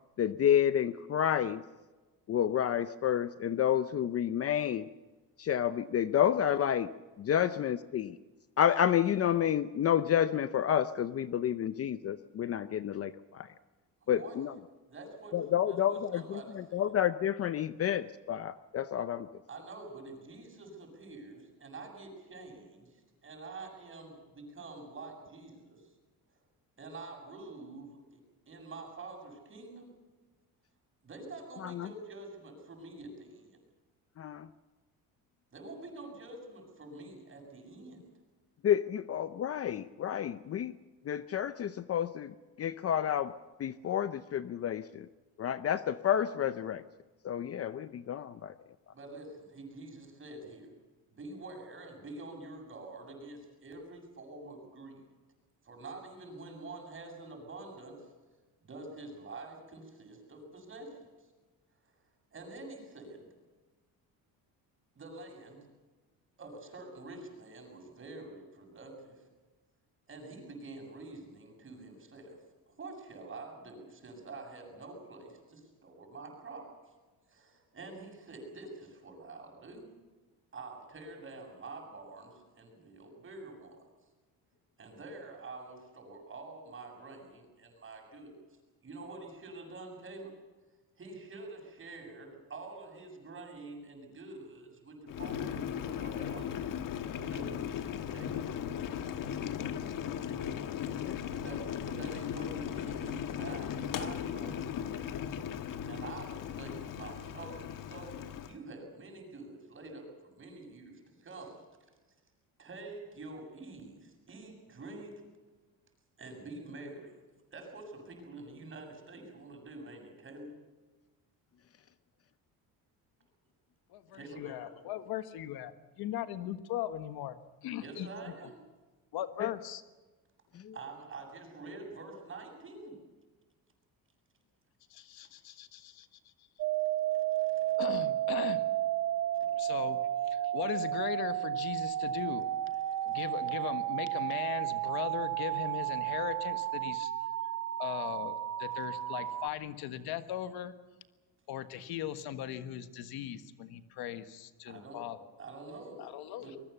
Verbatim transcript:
the dead in Christ will rise first, and those who remain shall be. They, those are like judgment seats. I, I mean, you know what I mean? No judgment for us because we believe in Jesus. We're not getting the lake of fire. But no, those, those, are different, those are different events, Bob. That's all I'm saying. I know, but if Jesus appears and I get changed and I am become like Jesus and I rule in my Father's kingdom, there's not going to be no judgment for me at the end. Huh? There won't be no judgment for me at the end. The, you, oh, right, right. We the church is supposed to get caught out before the tribulation, right? That's the first resurrection. So yeah, we'd be gone by then. But listen, he, Jesus said here, beware and be on your guard against every form of greed. For not even when one has an abundance does his life consist of possessions. And then he said, the land of a certain rich man was very productive, and he began reasoning to himself, what shall I do since I have no place to store my crops? And he said, this is what I'll do. I'll tear down my barns and build bigger ones, and there I will store all my grain and my goods. You know what he should have done, Caleb? He should have shared all of his grain and goods with the poor. What verse are you at? You're not in Luke twelve anymore. Yes, I am. What verse? I, I just read verse nineteen. So, what is greater for Jesus to do? Give, give him, make a man's brother give him his inheritance that he's, uh, that they're like fighting to the death over, or to heal somebody who's diseased when he prays to the Father? I don't know. I don't know.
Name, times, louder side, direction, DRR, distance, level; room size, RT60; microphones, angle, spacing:
voice 1, 0.2-1.6 2.3-4.9 5.4-6.9 7.2-8.2 8.6-13.5 14.1-14.5 15.3-19.3 31.6-31.9 34.2-34.5 38.6-40.7 41.0-43.3 43.6-45.1 45.4-46.8 47.2-48.5 101.0-101.3 129.4-129.5 130.5-130.7, left 10 dB, 40° left, 13 dB, 0.7 m, -30 dB
voice 2, 14.9-16.8 19.5-25.8 26.8-28.2 28.5-29.9 31.0-33.6 35.5-38.1 48.9-50.7 51.1-55.0 55.6-58.1 58.6-61.1 62.3-63.3 65.0-65.6 66.4-69.2 70.1-72.4 72.7-76.7 77.3-79.9 80.5-83.8 84.8-88.4 88.8-90.4 91.0-97.6 98.1-98.4 101.3-105.1 105.9-111.6 112.6-115.1 116.2-117.1 117.5-120.5 124.1-124.7 127.8-128.6 130.7-133.0 137.1-137.8 139.3-139.5 154.7-155.0 155.4-156.0 156.3-156.6, right 2 dB, 35° right, 2 dB, 7.5 m, -47 dB
Boiling, 95.1-108.6, left 9 dB, 60° left, 1.4 m, -37 dB
voice 3, 123.9-128.3 129.1-129.8 134.9-136.1 137.8-138.6 139.6-140.0 140.3-142.5 143.0-147.1 147.8-150.7 151.5-155.3 156.0-156.5, left 11 dB, 80° left, 10 dB, 1.5 m, -39 dB
sound 1, 136.6-149.5, right 13 dB, 50° right, 0.7 m, -32 dB
24.0 x 21.5 x 7.0 m, 1.3 s
cardioid pair, 135°, 37 cm